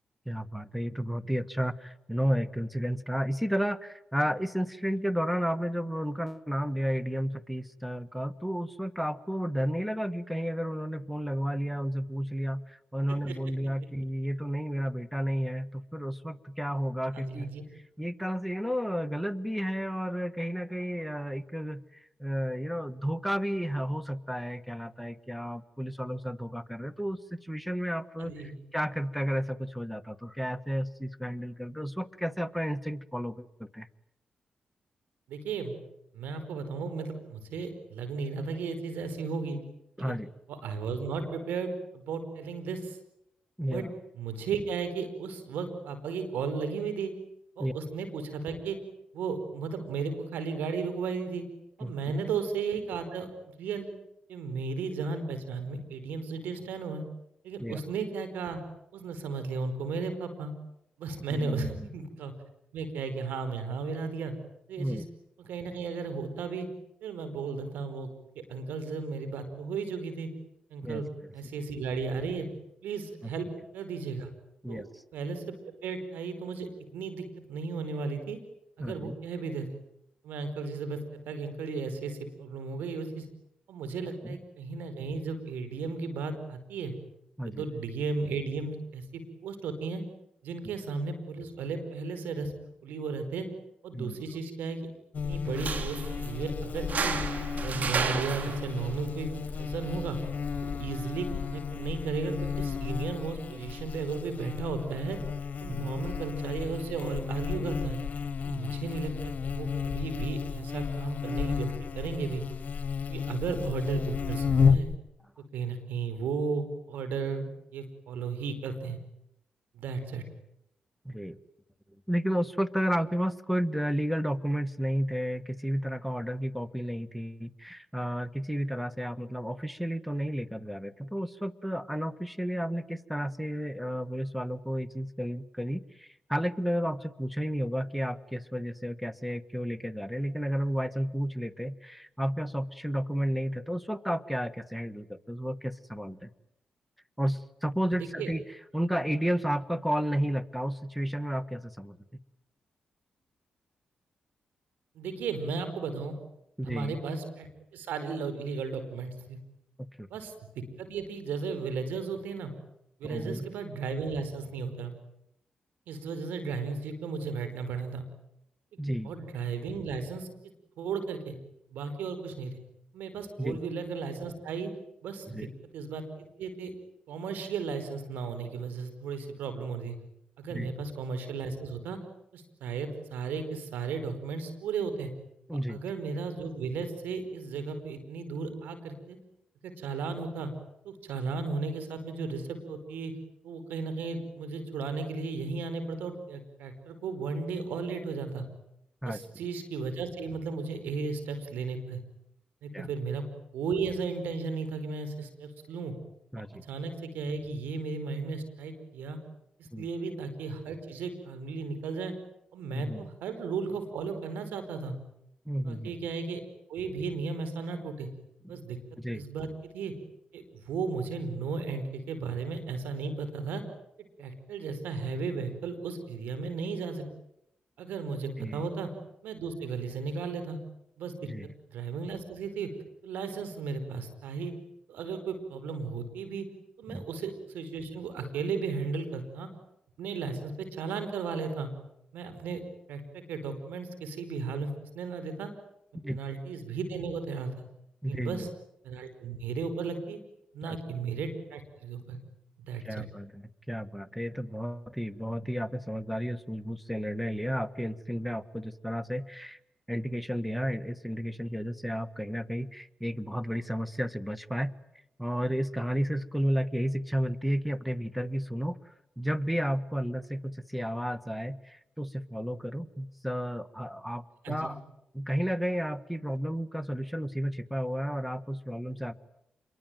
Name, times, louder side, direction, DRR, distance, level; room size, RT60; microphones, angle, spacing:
voice 1, 0.2-33.9 40.0-40.3 43.6-43.9 47.6-47.7 51.8-52.2 57.6-57.8 61.3-61.9 64.8-65.0 70.8-71.0 74.6-75.0 78.8-79.2 84.2-84.4 87.4-87.6 93.9-94.2 105.6-106.0 121.0-121.4 122.1-146.3 147.2-148.4 148.7-152.0 156.6-157.0 160.0-160.1 163.0-163.4 168.8-169.1 173.4-173.6 175.3-175.5 180.5-180.7 185.5-185.8 199.0-199.2 202.7-202.9 206.3-206.6 209.7-209.9 212.7-213.1 215.4-215.9 219.0-219.2 228.4-228.6 231.2-231.5 236.9-237.1 246.0-246.2 248.0-248.5 250.6-250.8 252.8-259.6 259.9-264.7 265.2-274.8 275.1-279.1, equal, ahead, 14 dB, 1.8 m, -32 dB
voice 2, 17.2-17.6 28.2-28.5 35.3-35.7 36.1-39.6 40.0-40.1 40.5-43.0 43.7-43.8 44.1-47.1 47.6-48.8 49.1-51.5 51.8-53.3 53.6-53.9 54.3-57.0 57.4-58.6 58.9-60.5 61.0-62.3 62.7-64.3 64.7-65.0 65.4-66.7 67.0-68.1 68.3-70.3 70.7-71.1 71.3-72.5 72.8-73.5 73.7-74.3 74.7-78.4 78.8-79.7 80.2-81.0 81.2-83.2 83.7-86.9 87.4-90.0 90.4-92.5 92.8-93.5 93.8-94.9 95.2-97.1 97.6-99.3 99.6-100.2 100.6-105.2 105.6-108.0 108.4-112.4 113.1-114.9 115.5-117.5 117.7-119.0 119.7-120.2 148.0-148.3 154.9-156.1 156.6-159.4 160.1-162.5 163.0-164.9 165.9-168.0 169.0-170.3 170.8-171.3 171.7-172.6 172.9-174.7 175.0-175.5 175.7-176.7 177.1-179.9 180.4-182.0 182.3-185.1 185.7-189.2 189.6-190.5 190.8-193.1 193.4-198.4 199.0-202.0 202.6-203.2 203.5-205.9 206.6-209.2 209.6-212.1 212.5-214.9 215.6-216.4 216.7-218.1 218.5-218.8 219.1-219.5 219.7-219.9 220.3-223.6 224.2-227.0 227.8-228.9 229.2-230.6 231.0-231.1 231.4-232.7 233.0-234.5 234.9-236.5 236.8-239.5 240.0-241.7 242.1-242.6 242.9-245.5 246.1-247.5 248.1-248.5 248.8-250.2 250.5-252.2 252.7-253.0 274.4-274.7, right 4 dB, 90° right, 9 dB, 5.0 m, -35 dB
Buzz, 95.1-115.0, left 6 dB, 60° left, 1.3 m, -32 dB
sound 1, 95.5-102.4, right 5 dB, 65° right, 3.4 m, -36 dB
28.0 x 23.0 x 9.4 m, 0.81 s
supercardioid pair, 55°, 3 cm